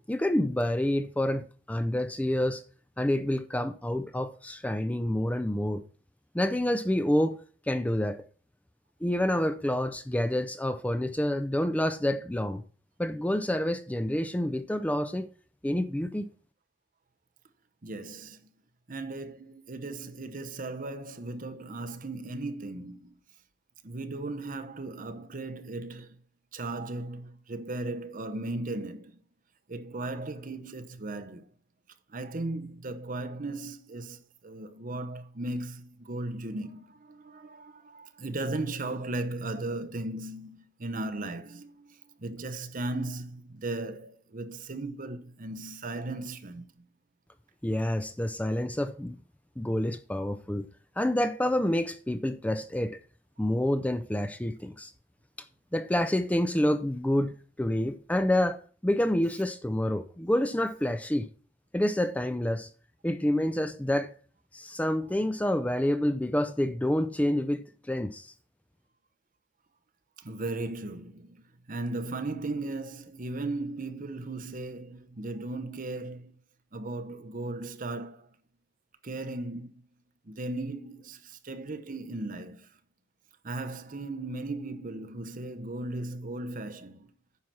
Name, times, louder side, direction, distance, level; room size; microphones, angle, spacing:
voice 1, 0.0-2.6 3.0-5.8 6.3-7.4 7.7-8.2 9.0-12.6 13.0-15.3 15.6-16.3 47.6-49.2 49.6-50.7 51.0-53.0 53.4-54.9 55.7-61.3 61.7-62.7 63.0-64.1 64.5-68.3, left 1 dB, 5° left, 0.4 m, -28 dB
voice 2, 17.8-18.5 18.9-23.1 23.8-26.2 26.5-29.2 29.7-31.5 32.1-46.8 70.2-76.3 76.7-78.3 79.0-79.8 80.2-82.7 83.4-87.1, right 2 dB, 45° right, 0.9 m, -37 dB
9.6 x 5.8 x 6.1 m
head